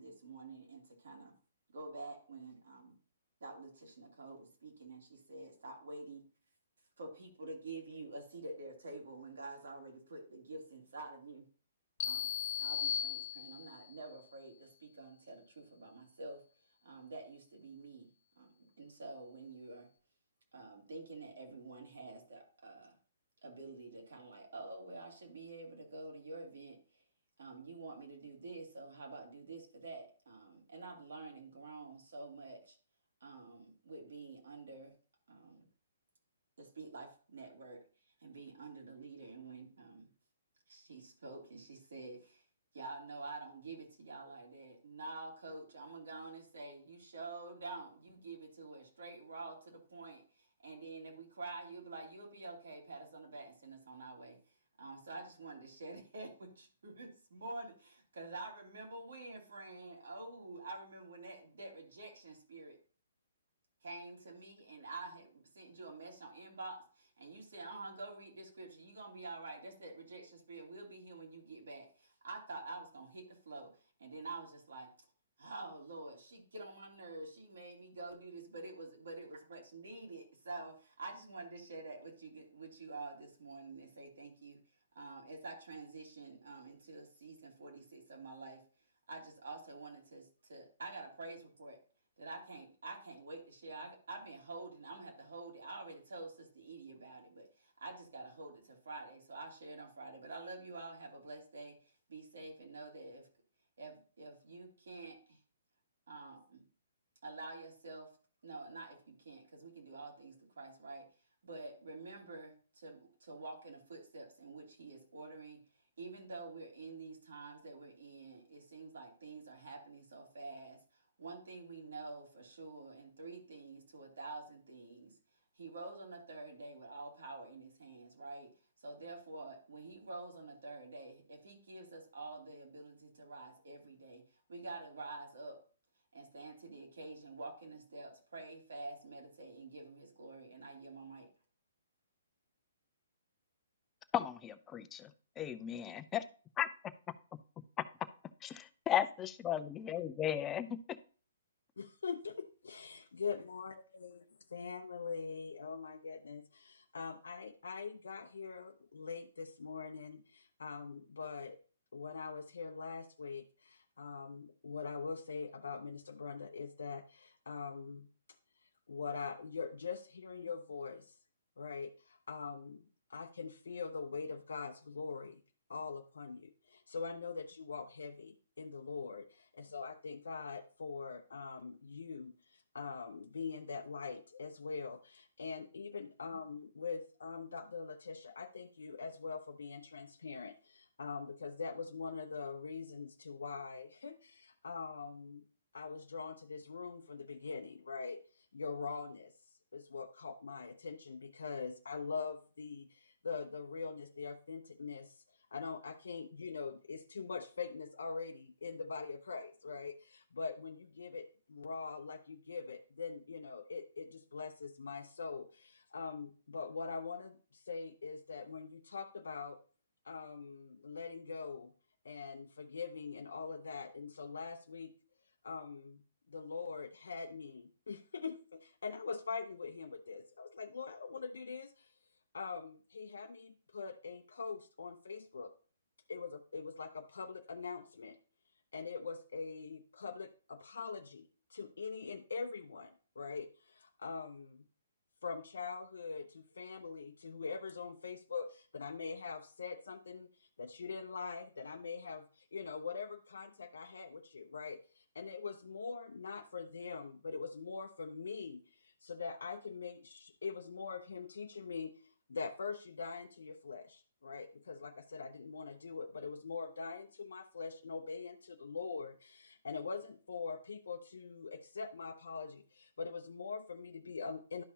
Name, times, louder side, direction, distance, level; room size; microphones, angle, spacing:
voice 1, 0.0-1.3 1.7-2.9 3.4-6.3 7.0-11.5 12.0-12.3 12.6-16.4 16.8-18.1 18.4-19.9 20.5-22.9 23.4-27.0 27.4-32.8 33.2-34.9 35.3-35.7 36.6-37.8 38.2-40.1 40.7-42.4 42.7-54.4 54.8-62.8 63.8-73.7 74.0-74.9 75.4-80.7 81.0-84.6 84.9-88.6 89.1-91.8 92.2-103.3 103.8-105.4 106.1-106.6 107.2-108.1 108.4-111.1 111.4-115.6 116.0-125.1 125.5-128.5 128.8-135.6 136.1-141.3, right 3 dB, 75° right, 2.6 m, -48 dB
sound 1, 12.0-13.9, left 8 dB, 45° left, 0.8 m, -36 dB
voice 2, 144.1-145.1 145.4-146.2 146.6-146.7 148.4-150.8, left 10 dB, 20° left, 0.5 m, -35 dB
voice 3, 151.8-161.6 161.9-168.1 168.9-171.1 171.6-172.8 173.1-175.4 175.7-195.4 195.7-199.3 199.7-205.2 205.5-219.6 220.0-221.7 222.0-224.9 225.4-226.0 226.3-231.9 232.3-235.5 236.1-238.2 238.7-244.6 245.2-262.0 262.3-274.6, left 5 dB, 75° left, 0.6 m, -43 dB
11.5 x 5.3 x 2.8 m
hypercardioid pair, 135°, 0 cm